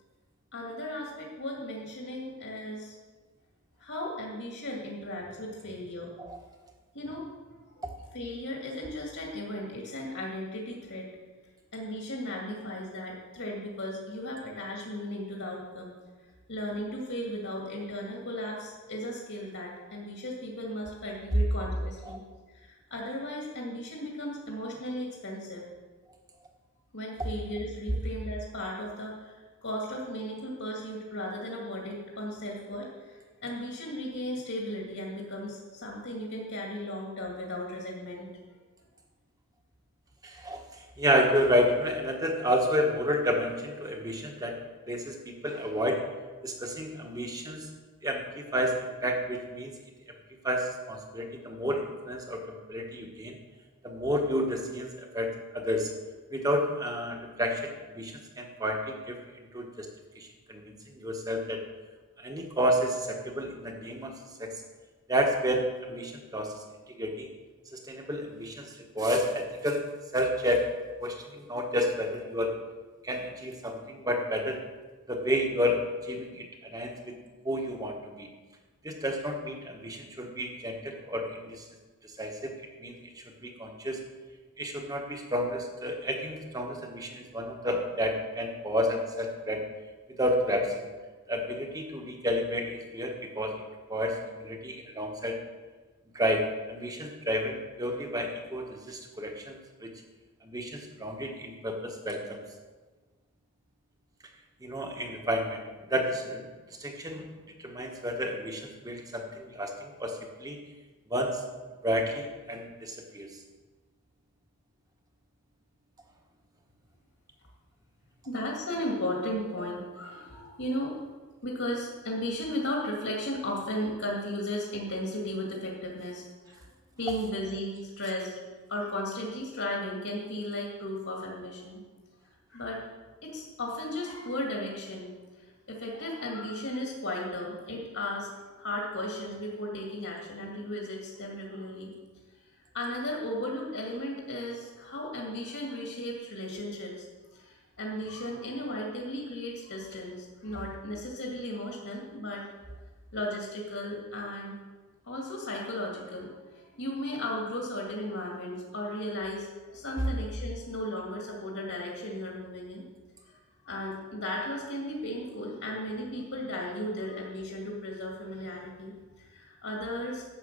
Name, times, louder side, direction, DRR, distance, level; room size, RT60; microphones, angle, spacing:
voice 1, 0.5-3.0 3.8-6.1 6.9-7.8 8.1-11.1 11.7-15.9 16.5-22.2 22.5-25.6 26.9-38.3 118.3-121.0 121.4-126.6 127.0-128.3 128.7-131.8 132.5-132.8 133.2-138.3 138.5-141.9 142.7-147.1 147.3-152.5 153.1-154.6 155.0-162.8 163.6-170.2, left 1 dB, 65° left, -2 dB, 2.2 m, -36 dB
voice 2, 40.2-40.6 41.0-44.6 44.9-46.0 46.4-47.7 48.0-49.7 50.4-53.3 53.8-55.9 56.3-59.1 59.5-59.9 60.1-61.6 62.2-64.1 64.4-64.6 65.1-66.5 67.0-67.3 67.7-69.8 70.1-70.7 71.0-72.5 73.0-74.6 75.1-77.2 77.4-78.3 78.8-81.6 82.2-82.5 82.8-84.0 84.6-89.6 90.2-90.9 91.3-93.6 93.9-95.4 96.1-99.9 100.4-102.4 104.6-106.5 106.8-107.3 107.6-110.6 111.1-111.4 111.8-113.3, equal, 15° right, 3 dB, 1.4 m, -31 dB
11.5 x 8.3 x 6.7 m, 1.3 s
head